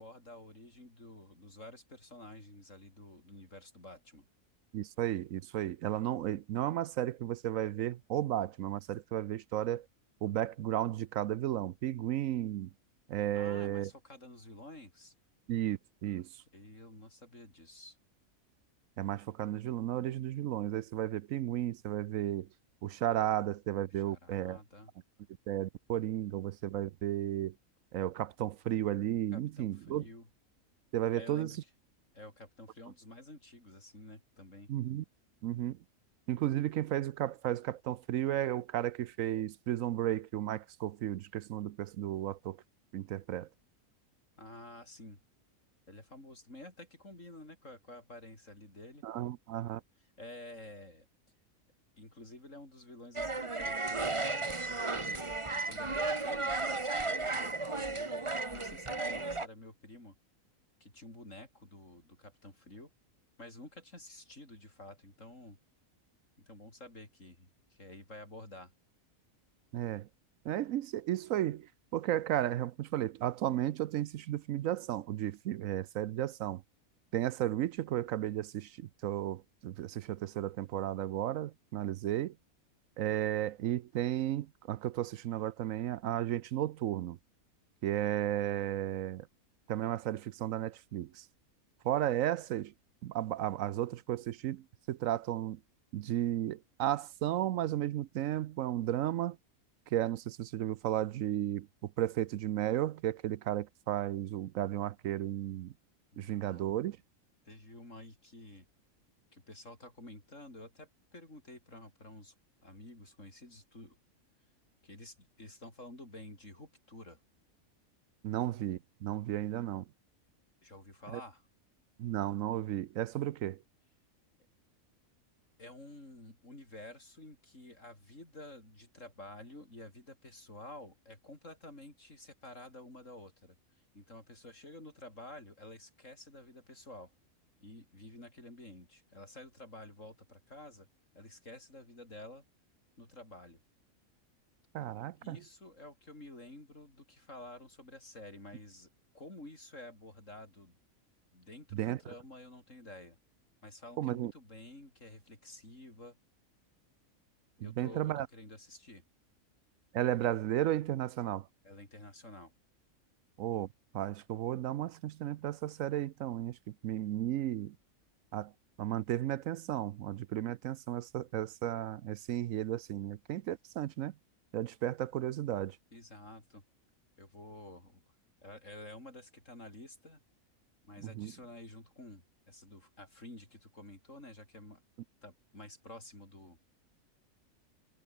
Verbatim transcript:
recorda a origem do, dos vários personagens ali do, do universo do Batman. Isso aí, isso aí. Ela não, eh, não é uma série que você vai ver o Batman, é uma série que você vai ver a história, o background de cada vilão. Pinguim, Ah, é é, mais focada nos vilões? isso, isso. Eu não sabia disso. É mais focado nos vilões, na origem dos vilões. Aí você vai ver Pinguim, você vai ver o Charada, você vai ver o é, Charada, é, do Coringa, você vai ver é, o Capitão Frio ali, Capitão enfim, todo- Frio. você vai ver É, eu todos lembro esses. de. É, o Capitão Frio é um dos mais antigos, assim, né? Também. Uhum, uhum. Inclusive, quem faz o, cap, faz o Capitão Frio é o cara que fez Prison Break, o Mike Scofield, esqueci o nome do, perso- do ator que interpreta. Ah, sim. Ele é famoso também, até que combina, né? Com a, com a aparência ali dele. Aham, aham. É. Inclusive, ele é um dos vilões assim que. Quando, quando eu era pequeno, eu não sei se era, se era meu primo, que tinha um boneco do, do Capitão Frio, mas nunca tinha assistido de fato. Então, então bom saber que, que aí vai abordar. É, é isso, isso aí. Porque, cara, é como eu te falei, atualmente eu tenho assistido filme de ação, de fi- é, série de ação. Tem essa Reach que eu acabei de assistir, tô, assisti a terceira temporada agora, finalizei. É, e tem a que eu tô assistindo agora também, a Agente Noturno, que é também uma série de ficção da Netflix. Fora essas, a- a- as outras que eu assisti se tratam de ação, mas ao mesmo tempo é um drama, que é, não sei se você já ouviu falar de O Prefeito de Mayor, que é aquele cara que faz o Gavião Arqueiro em Os Ah, Vingadores. teve uma aí que, que o pessoal tá comentando. Eu até perguntei para para uns amigos conhecidos tu- que eles eles estão falando bem de Ruptura. Não vi, não vi ainda não. Já ouviu É- falar? não, não ouvi. É sobre o quê? É um universo em que a vida de trabalho e a vida pessoal é completamente separada uma da outra. Então a pessoa chega no trabalho, ela esquece da vida pessoal e vive naquele ambiente. Ela sai do trabalho, volta para casa, ela esquece da vida dela no trabalho. Caraca. Isso é o que eu me lembro do que falaram sobre a série, mas como isso é abordado dentro da Dentro. trama, eu não tenho ideia. Mas falam Pô, que é mas muito bem, que é reflexiva. Eu bem tô, eu tô trabalhado. querendo assistir. Ela é brasileira ou internacional? Ela é internacional. Ô, pá, acho que eu vou dar uma chance também para essa série aí, então, hein? Acho que me, me a, a- manteve minha atenção, adquiriu minha atenção essa, essa, esse enredo, assim, né? Que é interessante, né? Já desperta a curiosidade. Exato. Eu vou. Ela, ela é uma das que tá na lista, mas Uhum. adicionar aí junto com essa do a Fringe que tu comentou, né? Já que é ma- tá mais próximo do,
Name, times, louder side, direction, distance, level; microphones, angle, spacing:
voice 1, 0.0-4.3 13.3-15.1 16.5-18.0 23.9-24.9 29.3-30.3 31.1-31.6 32.1-34.7 44.4-45.2 45.9-49.0 50.2-51.1 52.0-56.6 57.0-60.2 60.8-62.9 63.4-65.6 66.4-68.7 106.1-106.8 107.5-108.7 109.3-112.3 112.6-114.0 114.8-117.2 120.6-121.4 125.6-133.6 133.9-137.1 137.6-140.9 141.1-142.4 143.0-143.6 145.2-148.9 149.1-150.8 151.3-153.2 153.6-156.1 157.6-159.0 161.6-162.5 175.9-176.6 177.2-178.0 178.4-180.2 180.9-184.8 185.2-186.6, left 1 dB, 60° left, 7.2 m, -51 dB
voice 2, 4.7-9.9 10.2-12.7 13.1-13.9 15.5-16.4 19.0-22.5 22.8-24.6 25.5-27.5 27.9-30.0 30.9-31.6 34.7-35.0 35.4-35.8 36.3-42.6 42.9-43.5 49.0-49.8 69.7-70.1 70.4-76.6 77.1-82.4 83.0-87.2 87.8-89.3 89.7-91.3 91.8-92.7 93.0-95.6 95.9-99.4 99.9-105.7 106.2-107.0 118.2-119.9 121.1-121.2 122.0-123.6 144.7-145.4 151.7-152.0 154.0-154.3 157.6-158.3 159.9-161.5 163.4-163.7 163.9-167.8 168.3-168.5 168.8-174.1 174.5-175.8 181.0-181.3, right 13 dB, 70° right, 1.0 m, -34 dB
sound 1, 53.2-59.5, right 3 dB, 20° right, 1.4 m, -34 dB
omnidirectional pair, 1.5 m